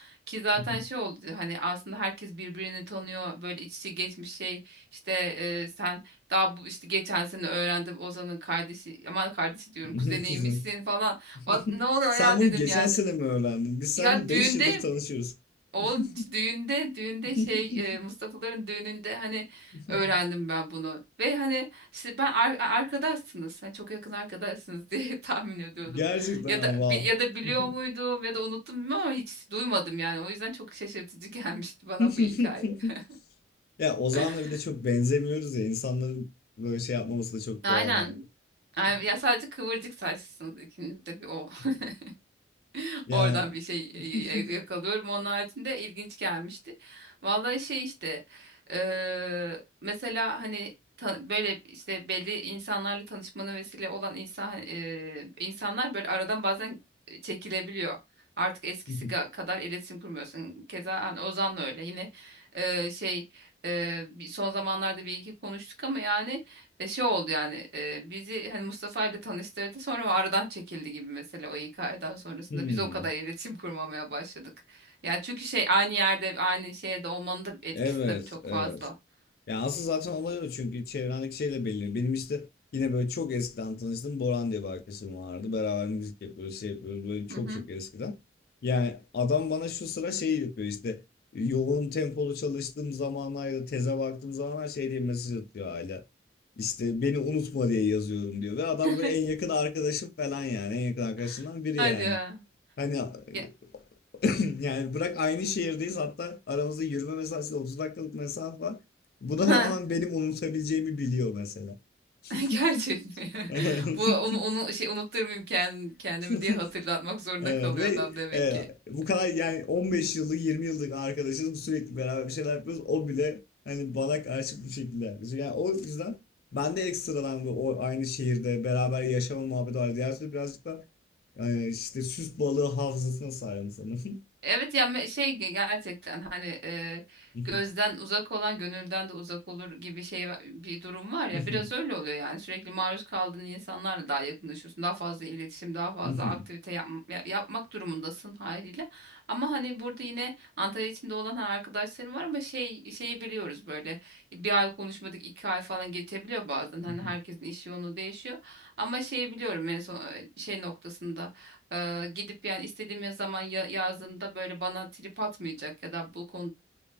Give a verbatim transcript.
Ki Hı zaten hı. şey oldu, hani aslında herkes birbirini tanıyor, böyle iç içe geçmiş şey işte, e, sen daha bu işte geçen sene öğrendim Ozan'ın kardeşi, aman kardeşi diyorum, kuzeniymişsin falan. Bak, ne oluyor ya Sen bunu dedim geçen yani. sene mi öğrendin? Biz seninle Ya beş yıldır düğünde, tanışıyoruz. o düğünde düğünde şey, e, Mustafa'ların düğününde hani öğrendim ben bunu. Ve hani işte ben ar- arkadaşsınız, hani çok yakın arkadaşsınız diye tahmin ediyordum. Gerçekten Ya ha, da bi- wow. ya da biliyor muydum ya da unuttum bilmiyorum, ama hiç duymadım yani. O yüzden çok şaşırtıcı gelmişti bana bu hikaye. Ya Ozan'la bir de çok benzemiyoruz ya, insanların böyle şey yapmaması da çok doğal yani. Aynen. Ay, ya sadece kıvırcık saçlısınız ikiniz de, bir o. Oradan Yani bir şey e, yakalıyorum. Onun haricinde ilginç gelmişti. Vallahi şey işte, e, mesela hani ta- böyle işte belli insanlarla tanışmana vesile olan insan, e, insanlar böyle aradan bazen çekilebiliyor. Artık eskisi ga- kadar iletişim kurmuyorsun. Keza hani Ozan'la öyle. Yine e, şey, e, bir- son zamanlarda bir iki konuştuk ama yani e, şey oldu yani, e, bizi hani Mustafa ile tanıştırdı, sonra o aradan çekildi gibi, mesela o hikayeden sonrasında biz o kadar iletişim kurmamaya başladık. Yani çünkü şey, aynı yerde aynı şehirde olmanın da etkisi tabii evet, çok evet. fazla. Yani asıl zaten olay o, çünkü çevrendeki şeyle belirliyor. Benim işte yine böyle çok eskiden tanıştığım Boran diye bir arkadaşım vardı. Beraber müzik yapıyoruz, şey yapıyoruz, böyle Hı çok hı. çok eskiden. Yani adam bana şu sıra şey yapıyor işte, yoğun tempolu çalıştığım zamanlar ya da teze baktığım zamanlar şey diye mesaj atıyor hala. İşte beni unutma diye yazıyorum diyor. Ve adam böyle en yakın arkadaşım falan yani. En yakın arkadaşımdan biri Hadi yani. ya. Hani Ya, yani bırak aynı şehirdeyiz, hatta aramızda yürüme mesafesi otuz dakikalık mesafe var. Buna rağmen benim unutabileceğimi biliyor mesela. gerçekten. Bu onu, onu şey unutturmayayım kendim, kendimi diye hatırlatmak zorunda Evet, kalıyor ve adam demek e, ki. bu kadar yani on beş yıllık yirmi yıllık arkadaşız, sürekli beraber bir şeyler yapıyoruz, o bile hani bana karşı bu şekilde yapıyor. Yani o yüzden ben de ekstradan bu o aynı şehirde beraber yaşama muhabbeti var. Diğer türlü birazcık da e, işte süs balığı hafızasına sahibim sanırım. Evet ya, me- şey gerçekten hani, e, gözden uzak olan gönülden de uzak olur gibi şey var- bir durum var ya, biraz öyle oluyor yani, sürekli maruz kaldığın insanlarla daha yakınlaşıyorsun, daha fazla iletişim, daha fazla aktivite yap- ya- yapmak durumundasın haliyle. Ama hani burada yine Antalya içinde olan arkadaşlarım var, ama şey, şeyi biliyoruz, böyle bir ay konuşmadık, iki ay falan geçebiliyor bazen, hani herkesin iş yoğunluğu değişiyor, ama şeyi biliyorum en son, şey noktasında, ee, gidip yani istediğim zaman ya- yazdığında böyle bana trip atmayacak ya da bu konu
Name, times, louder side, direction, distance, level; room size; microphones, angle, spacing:
voice 1, 0.0-12.9 14.0-14.8 15.7-26.1 26.5-32.7 34.1-34.3 37.6-38.2 38.7-42.0 42.7-50.7 51.0-56.8 57.1-58.0 58.4-77.7 78.1-78.2 78.5-78.9 87.3-87.6 98.8-99.1 101.2-101.4 101.8-102.4 109.4-109.7 112.3-118.7 134.4-166.5, right 2 dB, 60° right, 0.7 m, -32 dB
voice 2, 9.9-10.6 11.5-11.8 12.2-15.3 15.8-16.1 17.3-17.9 19.9-20.0 25.9-27.1 27.6-27.7 32.0-33.0 33.8-36.3 36.6-38.1 43.1-43.4 43.9-44.5 58.9-59.1 72.5-73.1 77.7-78.8 79.5-82.5 82.7-88.2 88.6-91.0 91.3-96.0 96.6-102.2 102.8-103.5 104.2-108.8 109.2-111.8 112.2-112.8 113.5-114.4 116.3-116.6 117.4-126.2 126.5-130.8 131.4-134.2 137.3-137.6 141.3-141.7 146.0-146.4 157.0-157.1, left 4 dB, 55° left, 0.3 m, -30 dB
2.4 x 2.0 x 3.2 m
head